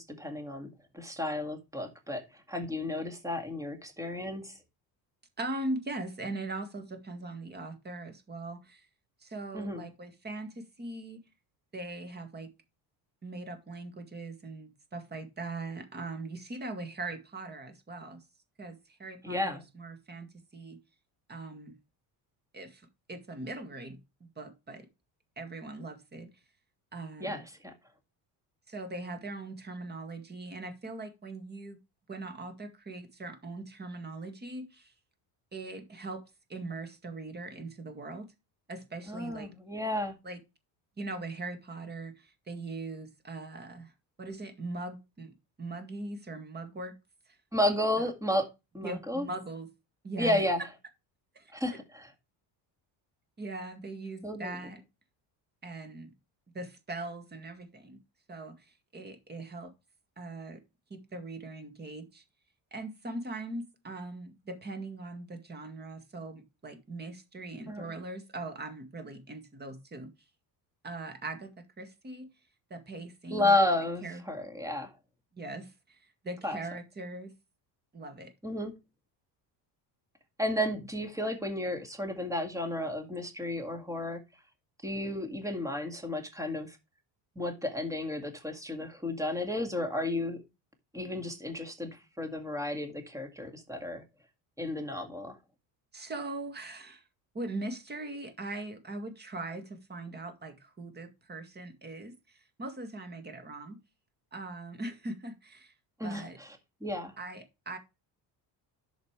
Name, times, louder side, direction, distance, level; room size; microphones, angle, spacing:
voice 1, 0.0-2.2 2.5-4.5 9.5-9.9 19.2-19.6 27.2-27.7 39.1-40.1 47.5-48.5 48.7-49.3 50.2-50.6 51.5-52.1 54.2-54.6 67.7-67.8 73.3-74.9 76.4-76.6 78.4-78.7 80.4-84.2 84.8-86.8 87.4-90.4 90.9-94.0 94.6-95.3 106.0-106.5 106.8-107.1, left 1 dB, 5° right, 2.1 m, -32 dB
voice 2, 5.4-8.9 9.2-11.2 11.7-12.5 13.2-18.2 18.6-20.8 21.3-21.8 22.5-24.9 25.4-26.3 26.9-27.5 28.7-31.8 32.1-34.9 35.5-36.2 36.5-38.3 38.7-39.5 40.2-40.4 41.0-43.9 44.2-46.9 47.3-47.4 48.0-48.1 48.8-49.7 50.0-50.7 51.3-51.8 53.4-54.8 55.6-56.1 56.5-58.0 58.3-59.7 60.2-60.6 60.9-62.2 62.7-70.1 70.8-72.3 72.7-73.6 74.0-74.2 75.3-77.3 77.9-78.3 95.9-97.0 97.3-103.8 104.3-105.7 106.0-106.4 107.2-107.8, right 2 dB, 20° right, 2.0 m, -41 dB
11.0 x 6.7 x 3.2 m
cardioid pair, 145°, 44 cm